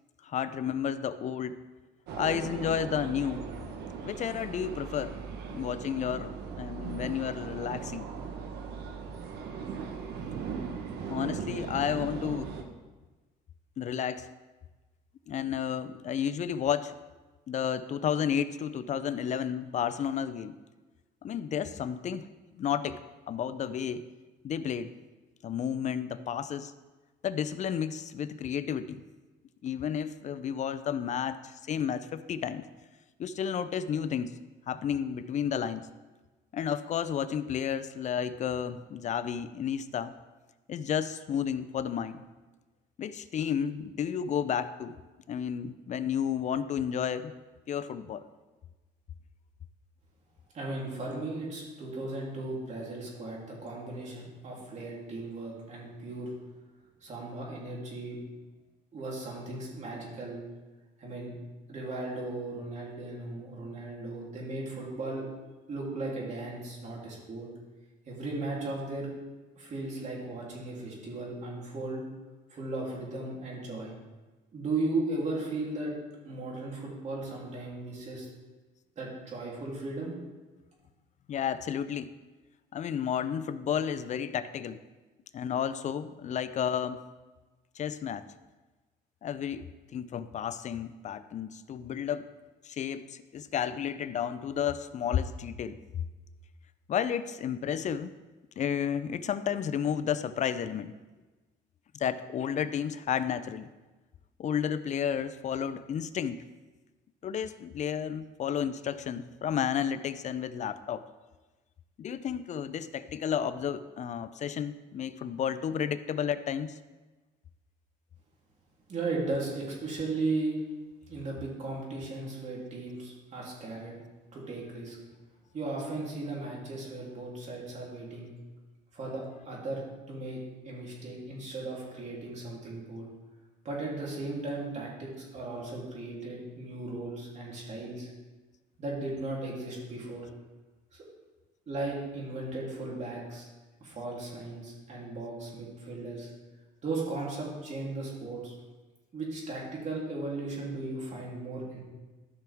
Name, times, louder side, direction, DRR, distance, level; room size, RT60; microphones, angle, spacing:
voice 1, 0.2-1.6 2.2-3.5 4.0-5.2 5.5-8.1 11.1-12.5 13.8-14.3 15.3-17.0 17.5-20.5 21.2-22.3 22.5-23.0 23.3-24.1 24.4-24.9 25.4-26.7 27.2-29.0 29.6-32.6 33.2-34.3 34.7-35.9 36.5-40.1 40.7-42.2 43.0-45.0 45.3-47.3 47.7-48.3 81.3-82.1 82.7-84.8 85.3-87.0 87.8-88.3 89.2-92.3 92.6-96.0 96.9-98.1 98.6-100.9 102.0-103.7 104.4-106.4 107.2-111.0 112.0-116.8, left 8 dB, 45° left, 13 dB, 0.5 m, -32 dB
sound 1, 2.1-12.6, right 6 dB, 75° right, 1.1 m, -38 dB
voice 2, 50.5-56.3 57.0-58.2 58.9-60.4 61.0-61.3 61.7-65.2 65.7-67.5 68.1-69.1 69.6-72.0 72.5-73.9 74.5-75.9 76.2-78.3 79.0-80.1 118.9-120.5 121.1-124.0 124.3-125.0 125.5-128.3 128.9-129.8 130.1-133.1 133.6-138.1 138.8-140.2 141.7-143.4 143.8-146.3 146.8-148.5 149.1-151.8, right 2 dB, 45° right, -3 dB, 3.2 m, -36 dB
14.0 x 6.0 x 3.6 m, 1.2 s
cardioid pair, 110°, 17 cm